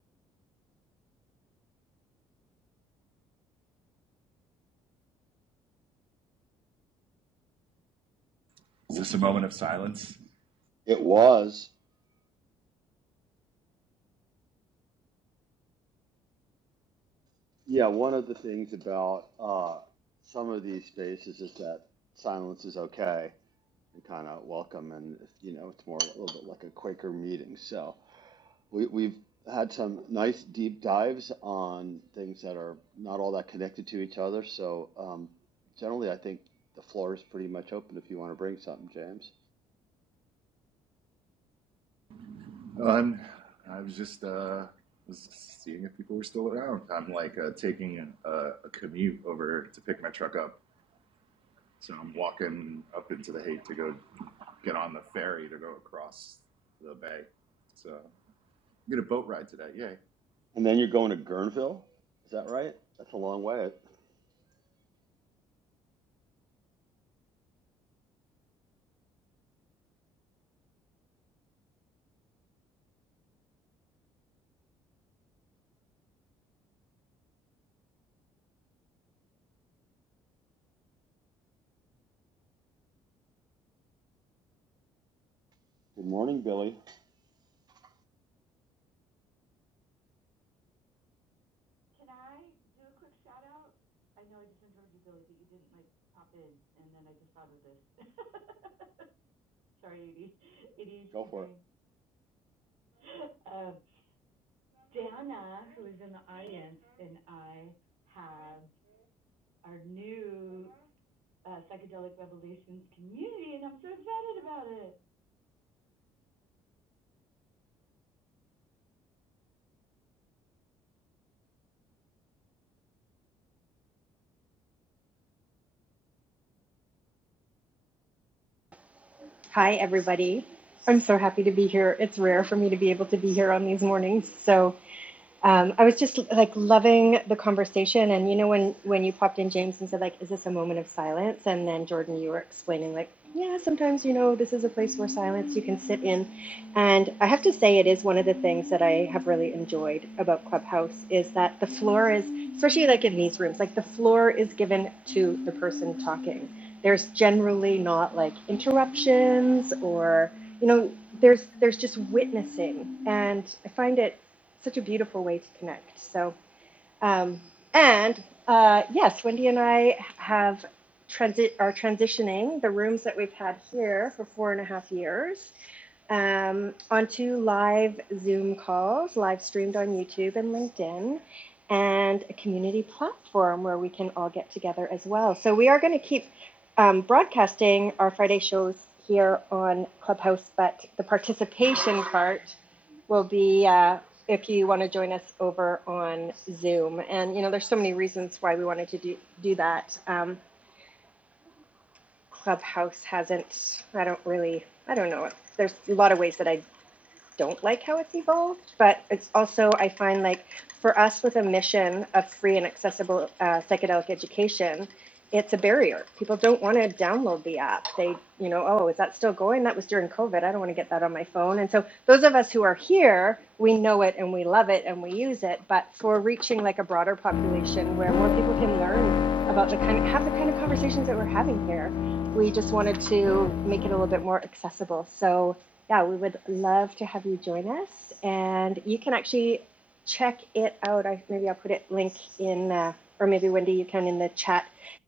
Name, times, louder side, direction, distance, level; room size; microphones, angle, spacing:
voice 1, 8.9-10.2 42.1-44.7 45.1-50.5 51.8-56.4 56.8-57.2 57.8-58.1 58.9-60.0, right 8 dB, 55° right, 1.0 m, -34 dB
voice 2, 10.9-11.7 17.7-19.9 20.3-21.8 22.2-23.3 24.0-28.4 28.7-29.2 29.4-35.3 35.8-36.4 36.8-39.3 60.5-61.8 62.3-62.8 63.1-63.8 86.0-87.0 101.1-101.5, right 7 dB, 40° right, 0.8 m, -31 dB
voice 3, 92.0-93.7 94.2-95.9 96.1-99.1 99.8-101.6 102.9-104.0 104.7-107.7 108.1-109.1 109.6-110.9 111.4-114.9, right 5 dB, 85° right, 3.7 m, -47 dB
voice 4, 129.2-130.4 130.8-156.5 156.8-160.3 160.6-160.9 161.2-164.1 164.6-166.3 167.0-167.4 167.7-170.7 171.1-186.5 186.8-188.7 189.1-192.6 193.1-194.0 194.3-200.4 202.3-206.6 207.4-229.1 229.5-231.9 232.3-235.5 235.9-237.9 238.2-239.6 240.1-245.0, right 3 dB, 10° right, 0.4 m, -25 dB
sound 1, 144.8-163.3, left 2 dB, 15° left, 1.7 m, -39 dB
sound 2, 227.3-234.2, left 8 dB, 45° left, 0.6 m, -27 dB
16.0 x 6.4 x 3.2 m
cardioid pair, 110°, 11 cm